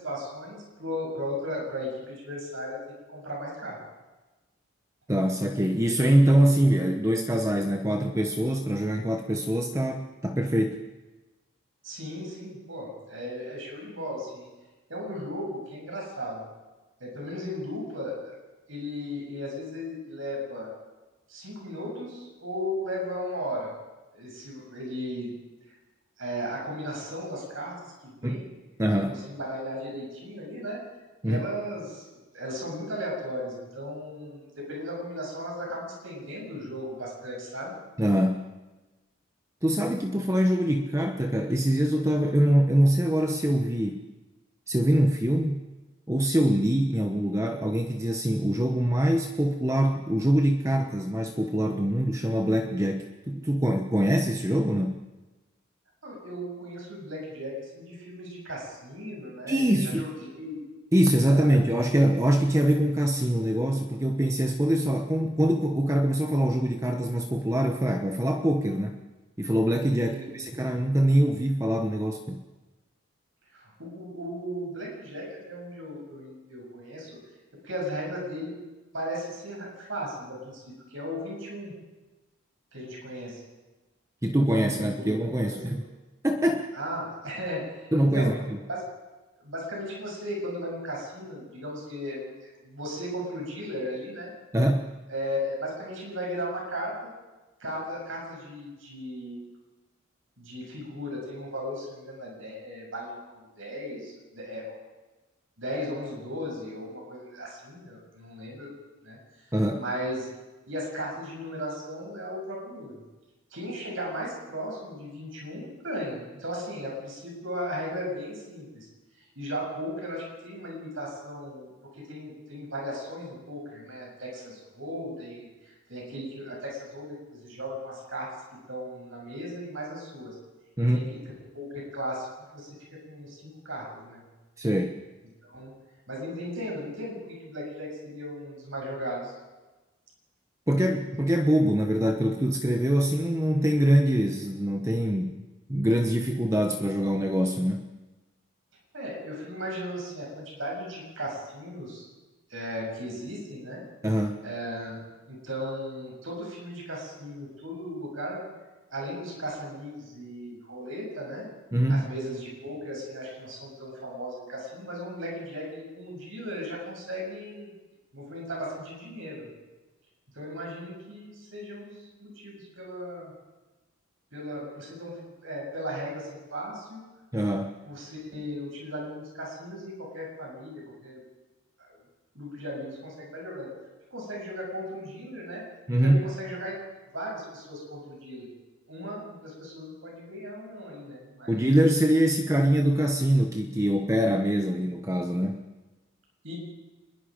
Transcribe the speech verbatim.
situações, para outra, para a equipe adversária ter que comprar mais caro. Tá, saquei. Isso aí, então, assim, dois casais, né? Quatro pessoas, para jogar em quatro pessoas, tá, tá perfeito. Sim, sim, pô, é, é show de bola, assim. É um jogo que é engraçado. É, pelo menos em dupla, ele, ele às vezes ele leva cinco minutos ou leva uma hora. Esse, ele, é, a combinação das cartas que vem, se Aham. você embaralhar direitinho ali, né? Hum. Elas, elas são muito aleatórias. Então, dependendo da combinação, elas acabam estendendo o jogo bastante, sabe? Aham. Tu sabe que por falar em jogo de carta, cara, esses dias eu tava. Eu não, eu não sei agora se eu vi. Se eu vi num filme, ou se eu li em algum lugar, alguém que diz assim, o jogo mais popular, o jogo de cartas mais popular do mundo chama Blackjack. Tu, tu con- conhece esse jogo ou não? Eu eu conheço o Blackjack assim de filmes de cassino, né? Já Isso, joguei. isso, exatamente. Eu acho que, era- eu acho que tinha a ver com cassino o negócio, porque eu pensei assim, quando, eles falam- quando, quando o cara começou a falar o jogo de cartas mais popular, eu falei, ah, vai falar poker, né? E falou Blackjack. Eu pensei, cara, eu nunca nem ouvi falar do negócio. O, o, o Blackjack, até onde eu, eu, eu conheço, é porque as regras dele parecem ser fáceis a princípio, que é o vinte e um que a gente conhece. Que tu conhece, né? Porque eu não conheço. Ah, é, Eu não conheço. então, bas- basicamente você, quando vai num cassino, digamos que você contra o dealer ali, né? Aham. É, basicamente ele vai virar uma carta, cada cartas de, de, de figura tem um valor, se não me engano, é, de- é, vale por dez é, dez, onze, doze, alguma coisa assim, eu não lembro, né? Aham. Mas e as cartas de numeração é o próprio número. Quem chegar mais próximo de vinte e um ganha. Então, assim, a princípio a regra é bem simples. E já poker, acho que tem uma limitação, porque tem, tem variações do poker, né? Texas Hold'em, tem aquele que a Texas Hold'em que você joga com as cartas que estão na mesa e mais as suas. E tem Uhum. aquele também poker clássico que você fica com cinco cartas, né? Sei. Então, mas entendo, entendo por que que Blackjack seria um dos mais jogados. Porque, é- porque é bobo, na verdade, pelo que tu descreveu, assim, não tem grandes, não tem grandes dificuldades para jogar o negócio, né? É, eu fico imaginando assim, a quantidade de cassinos é, que existem, né? Aham. Então, todo filme de cassino, todo lugar, além dos caça-níqueis e roleta, né? As Uhum. mesas de poker, assim, acho que não são tão famosas em cassino, mas um blackjack ali com um dealer já conseguem movimentar bastante dinheiro. Então, eu imagino que seja um dos motivos pela, pela, por ser tão, é, pela regra ser fácil, Aham. por ser utilizado em muitos cassinos e qualquer família, qualquer grupo de amigos consegue estar jogando. Porque consegue jogar contra o dealer, né? E também Uhum. consegue jogar várias pessoas contra o dealer. Uma das pessoas pode ganhar ou não ali, né? O Mas. dealer seria esse carinha do cassino que, que opera a mesa ali, no caso, né?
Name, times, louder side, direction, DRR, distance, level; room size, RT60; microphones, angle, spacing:
voice 1, 0.0-2.8 3.1-3.8 11.8-14.5 14.9-16.4 17.0-18.3 18.7-20.7 21.3-23.7 24.1-25.3 26.2-28.5 29.0-30.8 31.2-32.0 32.3-37.8 56.0-60.6 61.2-61.6 70.0-70.4 73.5-77.2 77.6-78.6 78.9-81.7 82.7-83.4 84.5-85.1 85.5-85.8 86.7-88.3 88.7-88.8 89.4-94.3 95.1-97.1 97.6-99.4 100.4-104.8 105.6-108.7 109.0-109.2 109.8-110.3 110.7-113.0 113.5-118.9 119.4-128.3 128.7-130.3 130.9-131.2 131.5-132.3 132.5-134.2 135.4-135.7 136.1-139.3 148.9-152.1 152.5-153.8 154.4-155.0 155.3-158.5 158.9-161.5 161.9-167.7 168.1-169.5 170.3-173.3 174.3-177.0 177.8-181.2 181.8-182.0 182.3-183.7 184.1-185.6 186.0-186.8 187.1-188.5 188.9-191.6 196.4-196.5, equal, 65° right, -1 dB, 7.6 m, -36 dB
voice 2, 5.1-10.8 28.2-28.4 28.8-29.2 31.2-31.4 38.0-38.4 39.6-44.0 44.7-45.6 46.1-55.0 59.5-60.0 60.9-69.0 69.4-72.4 84.2-85.8 86.2-86.7 87.9-88.6 94.5-94.9 109.5-109.8 130.8-131.1 134.6-135.0 140.7-145.3 145.7-147.8 154.0-154.4 161.7-162.1 177.3-177.8 185.9-186.3 191.5-195.7, right 1 dB, 15° right, 4 dB, 1.1 m, -24 dB
26.0 x 22.0 x 5.2 m, 1.2 s
head